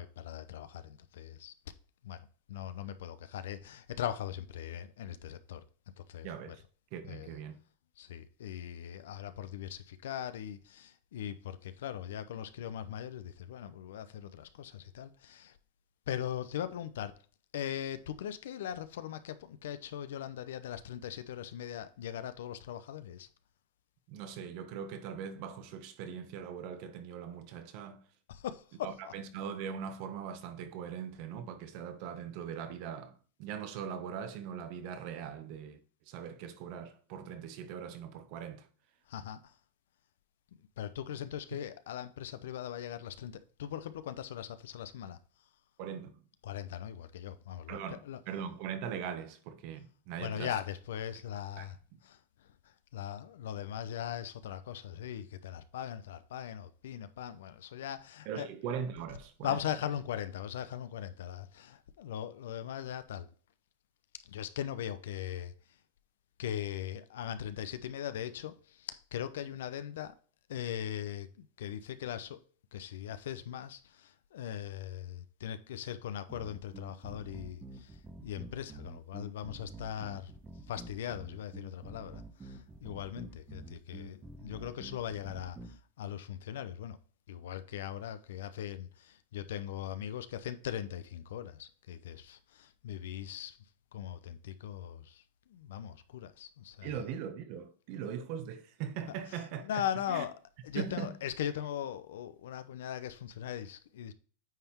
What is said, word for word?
parada de trabajar, entonces, bueno, no, no me puedo quejar. He, he trabajado siempre en este sector, entonces, ya ves, bueno, qué, eh, qué bien. Sí, y ahora por diversificar y, y porque, claro, ya con los críos más mayores dices, bueno, pues voy a hacer otras cosas y tal. Pero te iba a preguntar, eh, ¿tú crees que la reforma que ha, que ha hecho Yolanda Díaz de las treinta y siete horas y media llegará a todos los trabajadores? No sé, yo creo que tal vez bajo su experiencia laboral que ha tenido la muchacha, lo habrá pensado de una forma bastante coherente, ¿no? Para que esté adaptada dentro de la vida, ya no solo laboral, sino la vida real de saber qué es cobrar por treinta y siete horas y no por cuarenta. Ajá. Pero ¿tú crees entonces que a la empresa privada va a llegar las treinta? ¿Tú, por ejemplo, cuántas horas haces a la semana? cuarenta. cuarenta, ¿no? Igual que yo. Vamos, perdón, lo, lo... perdón, cuarenta legales, porque nadie Bueno, atrás... ya, después la, la, lo demás ya es otra cosa, sí, que te las paguen, no te las paguen, o pin, o pan, bueno, eso ya... Pero sí, cuarenta horas. cuarenta. Vamos a dejarlo en cuarenta, vamos a dejarlo en cuarenta. La, lo, lo demás ya tal. Yo es que no veo que, que hagan treinta y siete y media, de hecho, creo que hay una adenda eh, que dice que, las, que si haces más... Eh, tiene que ser con acuerdo entre trabajador y, y empresa, con lo cual vamos a estar fastidiados, iba a decir otra palabra, igualmente. Es decir, que yo creo que eso va a llegar a, a los funcionarios. Bueno, igual que ahora que hacen, yo tengo amigos que hacen treinta y cinco horas, que dices, vivís como auténticos, vamos, curas. O sea, dilo, dilo, dilo, dilo, hijos de... No, no, yo tengo, es que yo tengo una cuñada que es funcionaria y, y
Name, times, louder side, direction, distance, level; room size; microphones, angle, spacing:
voice 1, 0.0-1.5 2.0-5.6 6.0-6.6 7.1-7.3 8.0-15.6 16.1-17.1 17.5-23.3 28.3-29.1 39.1-39.5 40.8-45.2 46.4-48.2 50.2-51.8 52.0-52.2 52.9-58.5 59.4-63.3 64.2-65.5 66.4-70.1 70.5-72.4 72.7-78.0 78.2-80.3 80.7-87.0 87.3-93.6 93.9-95.2 95.5-97.0 99.3-100.3 100.6-104.1, left 10 dB, 85° left, 0.7 m, -40 dB
voice 2, 6.2-6.6 6.9-7.6 24.1-28.0 28.8-35.8 36.1-38.7 45.8-46.2 47.7-50.5 51.6-51.7 58.2-59.6 96.8-99.8 100.1-100.2 100.7-101.1, right 8 dB, 60° right, 1.4 m, -40 dB
funk bass edit, 76.3-85.8, right 2 dB, 20° right, 0.9 m, -48 dB
9.2 x 3.6 x 4.4 m
supercardioid pair, 120°, 0 cm